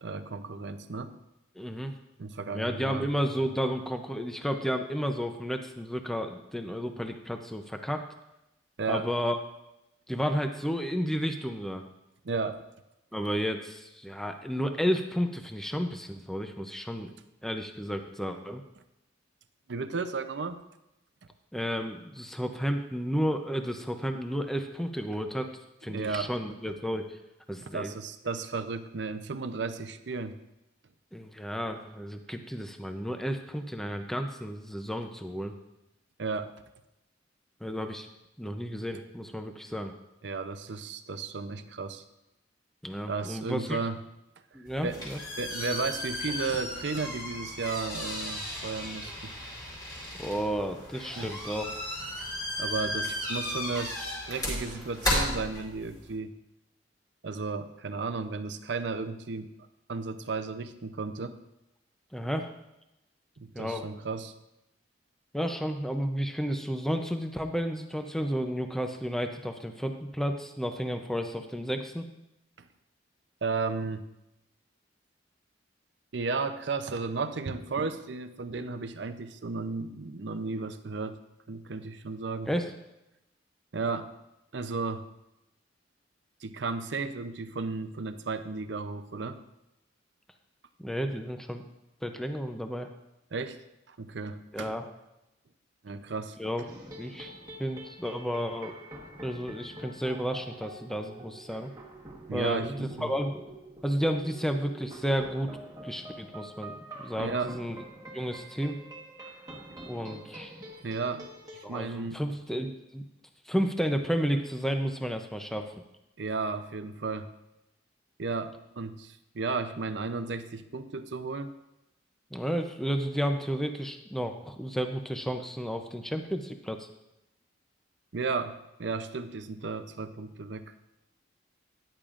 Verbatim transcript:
äh, Konkurrenz, ne? Mhm. In den Ja, vergangenen die haben Jahren. immer so darum konkurriert. Ich glaube, die haben immer so auf dem letzten Drücker den Europa League Platz so verkackt. Ja, Aber die waren halt so in die Richtung da. ja. Aber jetzt, ja, nur elf Punkte finde ich schon ein bisschen traurig, muss ich schon ehrlich gesagt sagen. Wie bitte? Sag nochmal. Ähm, dass Southampton nur, äh, dass Southampton nur elf Punkte geholt hat, finde ich Ja, schon sehr traurig. Also, das die, ist, das ist verrückt, ne? In fünfunddreißig Spielen. ja, also gib dir das mal, nur elf Punkte in einer ganzen Saison zu holen. Ja, Also habe ich noch nie gesehen, muss man wirklich sagen. ja, das ist, das ist schon echt krass. Ja, Da ist und was ich, irgendwann, ja, wer, ja. wer, wer weiß, wie viele Trainer die dieses Jahr äh, feuern mussten. Oh, das stimmt auch. Aber das muss schon eine schreckliche Situation sein, wenn die irgendwie, also keine Ahnung, wenn das keiner irgendwie ansatzweise richten konnte. Aha, Das ist schon ja. krass. Ja, schon, aber wie findest du sonst so die Tabellensituation? So Newcastle United auf dem vierten Platz, Nottingham Forest auf dem sechsten. Ähm, ja, krass. Also Nottingham Forest, die, von denen habe ich eigentlich so noch, noch nie was gehört, Kön könnte ich schon sagen. Echt? Ja, also die kamen safe irgendwie von, von der zweiten Liga hoch, oder? Nee, die sind schon seit längerem dabei. Echt? Okay. Ja, Ja, krass. ja, ich finde aber, also ich finde es sehr überraschend, dass sie da sind, muss ich sagen. Ja, Weil ich, das aber, also die haben dieses Jahr wirklich sehr gut gespielt, muss man sagen. Sie ja, sind ein junges Team und ja, ich also meine, Fünfter, Fünfter in der Premier League zu sein, muss man erstmal schaffen. ja, auf jeden Fall. Ja, und ja, ich meine, einundsechzig Punkte zu holen. Ja, also die haben theoretisch noch sehr gute Chancen auf den Champions League Platz. Ja, ja, stimmt, die sind da zwei Punkte weg.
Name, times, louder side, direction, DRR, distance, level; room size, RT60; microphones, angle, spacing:
voice 1, 0.0-1.2 2.2-3.1 8.8-9.1 12.2-12.6 19.7-20.6 25.9-26.3 27.7-30.4 36.2-36.5 40.2-42.0 43.1-44.0 44.8-45.0 45.4-49.3 51.2-51.3 52.6-54.0 54.3-56.3 57.2-59.5 59.9-61.4 63.4-64.3 73.4-74.1 76.1-81.2 81.5-82.5 83.7-84.1 84.5-85.1 86.4-89.4 93.3-93.6 93.9-94.7 95.8-96.4 102.3-103.1 107.2-107.6 110.1-110.2 110.8-111.3 111.7-112.2 116.2-117.3 118.2-121.5 128.1-130.7, right 4 dB, 65° right, 9 dB, 0.6 m, -34 dB
voice 2, 1.6-1.9 2.5-8.0 8.9-9.4 10.1-11.9 13.1-17.1 17.4-18.6 21.5-25.5 25.8-27.2 27.5-27.9 31.1-35.5 37.6-38.1 38.4-39.9 42.8-43.8 44.5-45.2 50.2-51.7 62.1-62.5 63.5-63.9 65.3-72.1 82.5-82.7 90.8-91.6 92.0-92.9 94.5-94.8 96.4-97.3 97.6-98.8 99.2-101.7 102.3-103.4 103.8-105.6 105.8-107.8 108.1-108.8 109.9-110.5 111.6-113.1 113.5-115.7 122.3-126.9, equal, ahead, 5 dB, 0.5 m, -32 dB
sound 1, 44.7-56.1, left 1 dB, 20° left, 4.3 m, -35 dB
sound 2, 96.7-111.7, right 1 dB, 20° right, 1.3 m, -46 dB
13.5 x 10.0 x 2.5 m, 0.90 s
head